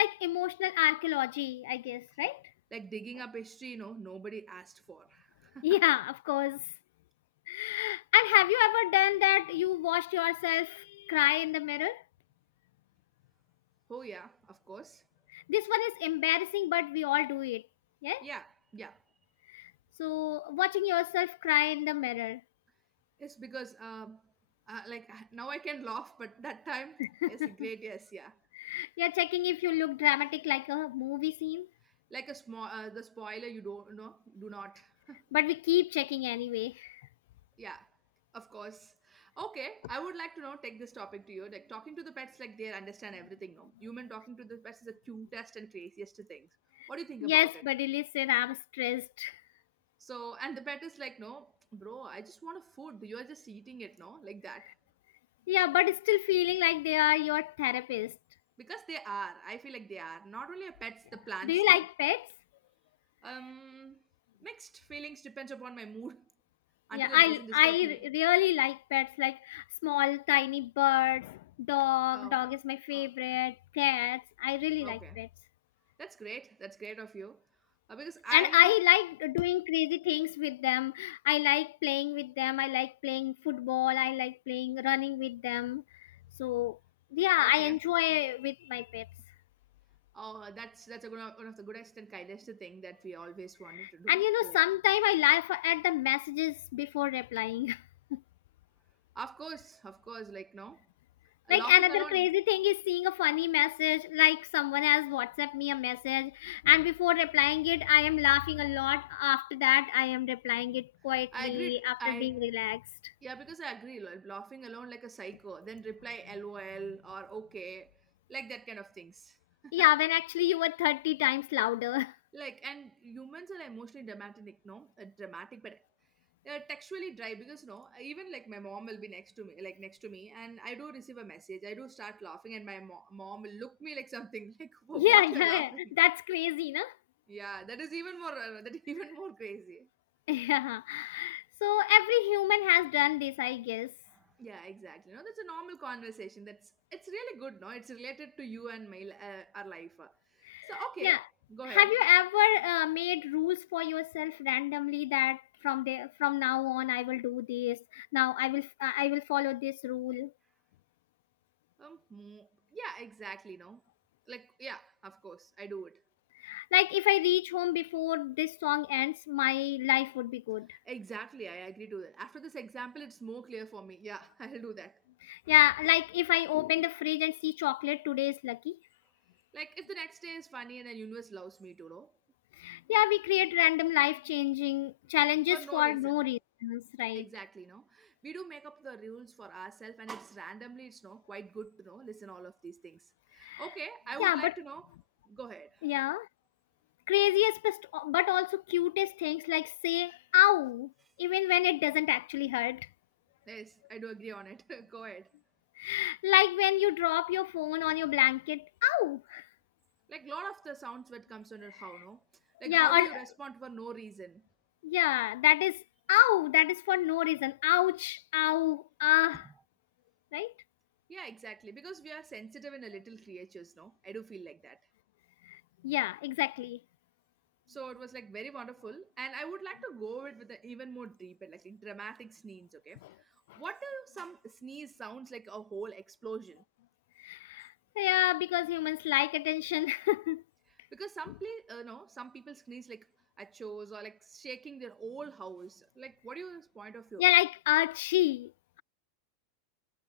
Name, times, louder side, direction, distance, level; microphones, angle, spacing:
voice 1, 0.0-2.4 5.6-6.6 7.5-12.0 15.3-17.6 18.0-18.3 19.5-19.7 20.0-22.4 27.2-27.7 28.6-31.7 35.3-36.9 47.2-49.4 55.5-58.1 61.4-62.3 66.9-75.3 78.3-85.8 86.4-86.8 87.1-89.1 93.7-97.8 98.1-98.2 101.5-112.8 119.7-122.1 134.9-135.7 136.0-136.9 140.3-143.9 150.5-150.7 151.0-151.2 151.7-160.3 166.4-170.8 175.3-178.8 182.6-187.2 193.4-193.6 194.2-194.5 195.8-196.3 197.1-200.9 201.2-202.9 205.8-209.4 212.7-213.2 214.8-215.8 216.1-219.5 220.3-220.5 225.5-225.6 225.8-226.8 237.2-237.7 238.0-240.4 247.2-248.5, left 17 dB, 65° left, 0.3 m, -28 dB
voice 2, 2.7-5.8 13.9-15.0 18.2-19.0 23.2-24.3 24.7-28.4 31.8-35.2 37.6-37.9 38.3-46.5 46.9-47.6 50.0-54.7 58.6-61.8 63.2-64.0 64.4-66.2 66.9-68.0 72.1-72.5 72.9-73.4 74.8-75.2 76.0-77.4 77.9-78.7 87.4-87.8 90.1-94.6 99.1-100.8 101.4-102.2 111.3-112.4 113.2-117.9 118.3-119.4 119.6-119.9 122.3-125.8 126.4-135.9 137.3-139.9 144.1-151.2 151.5-151.9 161.8-163.8 164.3-166.0 170.7-175.0 179.5-182.1 185.5-186.2 187.1-193.1 193.3-194.9 195.3-195.9 203.5-205.3 210.1-212.2 212.6-214.4 221.1-224.8 227.7-236.6 240.9-243.1 243.4-247.3, right 5 dB, 15° right, 1.0 m, -44 dB
supercardioid pair, 145°, 0 cm